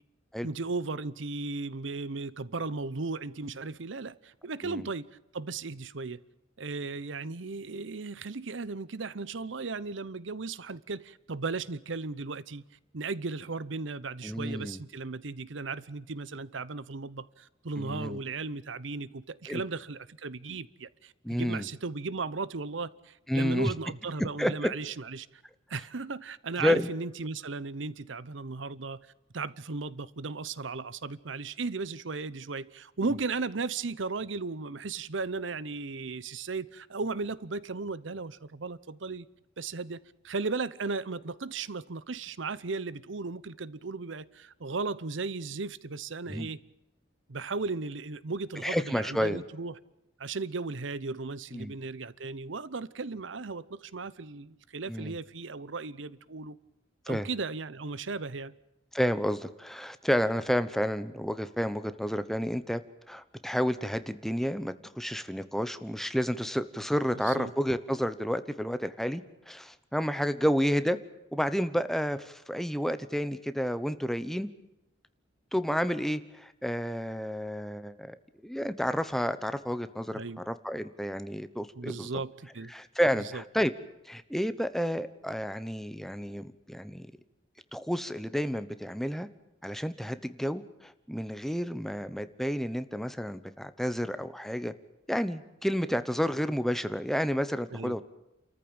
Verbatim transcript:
حلو. أنتِ over أنتِ م مكبّرة الموضوع، أنتِ مش عارف إيه، لا، لأ، بيبقى كلام إمم. طيب، طَب بس اهدي شوية، آآ يعني آآ خليكِ أهدى من كده، إحنا إن شاء الله يعني لمّا الجو يصفى هنتكلم، طَب بلاش نتكلم دلوقتي، نأجّل الحوار بيننا بعد شوية بس إمم. أنتِ لمّا تهدي كده، أنا عارف إن أنتِ مثلًا تعبانة في المطبخ طول النهار إمم. والعيال متاعبينِك وبتاع، حلو. الكلام ده خل على فكرة بيجيب، يعني بيجيب مع إمم. الستات وبيجيب مع مراتي والله، لمّا إمم. نقعد نقدّرها بقى ونقول لها معلش، معلش أنا عارف إن أنتِ مثلًا إن أنتِ تعبانة النهارده وتعبتِ في المطبخ وده مأثّر على أعصابِك، معلش اهدي بس شوية، اهدي شوية، إمم. وممكن أنا بنفسي كراجل وما ما أحسش بقى إن أنا يعني سي السيد، أقوم أعمل لها كوباية ليمون وادّيها لها واشرّبها لها، اتفضلي بس هدّيها، خلّي بالك أنا ما اتناقضتش ما اتناقشتش معاها في هي اللي بتقوله، ممكن اللي كانت بتقوله بيبقى غلط وزي الزفت، بس أنا اهم. إيه، باحاول إن ال موجة الغضب اللي بالحكمة عندها دي شوية. تروح عشان الجو الهادي الرومانسي اللي إمم. بيننا يرجع تاني، وأقدر أتكلم معاها وأتناقش معاها في الخلاف اللي إمم. هي فيه أو الرأي اللي هي بتقوله أو فاهم. كده يعني أو ما شابه يعني. فاهم قصدك. فعلًا أنا فاهم فعلًا وجه فاهم وجهة نظرك، يعني أنت بتحاول تهدّي الدنيا، ما تخشش في نقاش ومش لازم تص تصِر تعرّف بالضبط. وجهة نظرك دلوقتي في الوقت الحالي، أهم حاجة الجو يهدى، وبعدين بقى في أي وقت تاني كده وأنتم رايقين، تقوم عامل إيه، آآ يعني تعرّفها تعرّفها وجهة نظرك أيوه، وتعرّفها أنت يعني تقصد إيه بالضبط. بالضبط كده، فعلًا. بالضبط. طيب إيه بقى يعني يعني يعني الطقوس اللي دايمًا بتعملها علشان تهدّي الجو من غير ما ما تبيّن إن أنت مثلًا بتعتذر أو حاجة، يعني كلمة اعتذار غير مباشرة، يعني مثلًا تاخدها أيوه.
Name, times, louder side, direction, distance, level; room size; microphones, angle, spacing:
voice 1, 0.4-6.2 6.6-12.6 12.9-25.3 25.7-29.0 29.3-39.3 39.6-46.6 47.3-49.8 50.2-56.6 57.1-58.5 67.1-67.5 80.1-80.4 81.7-82.7 83.3-83.4 97.7-98.0, right 4 dB, 75° right, 0.8 m, -36 dB
voice 2, 14.2-14.8 17.8-18.2 19.5-19.6 21.2-21.7 23.3-23.7 24.4-24.7 26.6-26.9 46.3-46.5 48.6-49.4 51.5-51.7 54.9-55.1 57.1-57.3 58.9-62.8 63.1-71.0 71.3-74.5 75.5-78.2 78.4-80.2 80.5-82.1 82.7-83.7 84.1-87.1 87.7-89.3 89.6-94.7 95.1-98.0, equal, ahead, 1.0 m, -30 dB
30.0 x 14.5 x 8.9 m
head